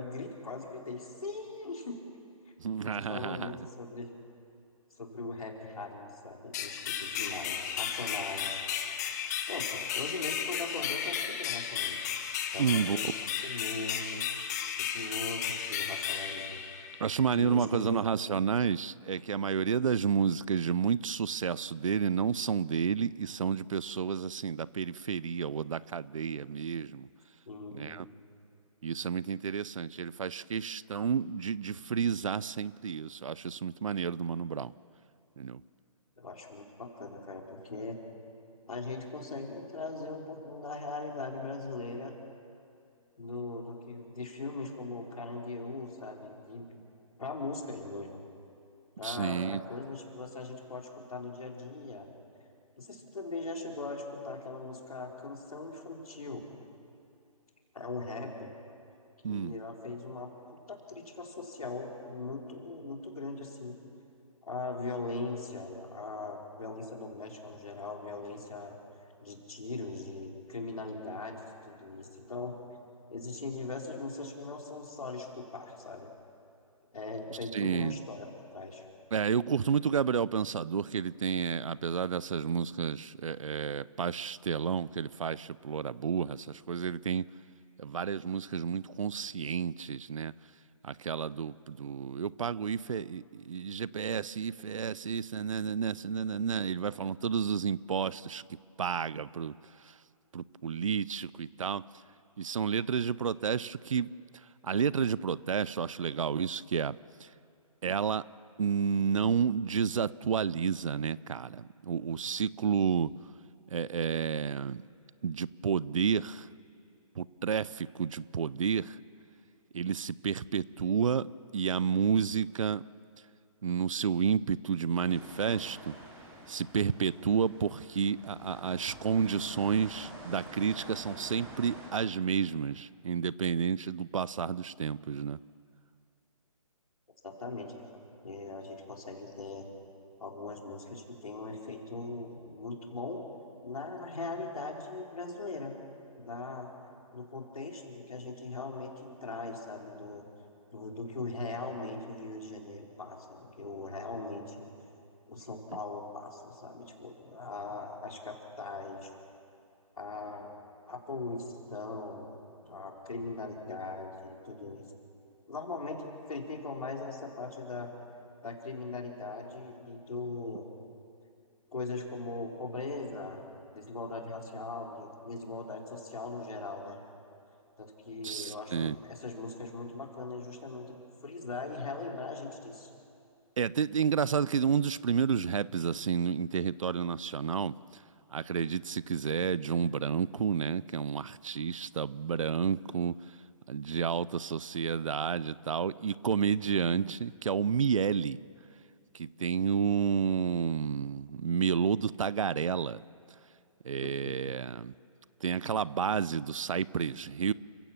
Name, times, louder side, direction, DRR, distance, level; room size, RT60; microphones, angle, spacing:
voice 1, 0.0-2.1 2.8-4.1 5.0-8.6 9.5-12.0 12.5-13.1 13.4-14.3 14.8-16.6 17.2-18.0 27.5-28.1 36.2-38.0 38.7-42.1 43.2-46.8 47.2-48.2 49.0-52.1 52.8-56.5 57.7-58.5 59.3-63.8 64.4-68.8 69.2-71.4 71.6-72.6 73.1-76.1 76.9-78.3 78.5-78.9 137.2-138.0 138.2-139.7 140.2-143.2 143.6-145.7 146.2-146.7 147.1-150.2 150.7-154.7 155.3-159.1 160.0-162.4 162.6-164.9 165.5-167.9 168.4-170.7 171.7-173.4 173.7-177.0 177.8-180.9 181.2-182.9 204.0-204.3, left 3 dB, 75° left, 0 dB, 4.2 m, -40 dB
voice 2, 2.6-3.6 12.6-13.0 17.0-27.1 27.7-28.1 28.8-34.7 35.4-35.6 49.0-49.6 59.2-59.5 77.5-78.0 79.1-87.2 87.8-90.3 90.8-98.4 98.8-99.5 99.9-100.0 100.3-101.8 102.4-104.1 104.6-107.3 107.8-108.2 108.6-113.1 113.7-114.8 115.2-116.5 117.2-119.0 119.7-122.8 123.6-125.9 126.5-135.4 178.2-179.0 183.6-187.8 188.3-193.2 193.7-198.4 199.1-203.0 203.8-204.9 205.4-207.5, right 7 dB, 60° right, 20 dB, 0.5 m, -30 dB
sound 1, 6.5-17.2, left 8 dB, 30° left, 1.3 m, -34 dB
sound 2, 125.1-131.9, right 1 dB, 10° right, 3.1 m, -48 dB
29.5 x 16.0 x 7.3 m, 2.5 s
hypercardioid pair, 155°, 19 cm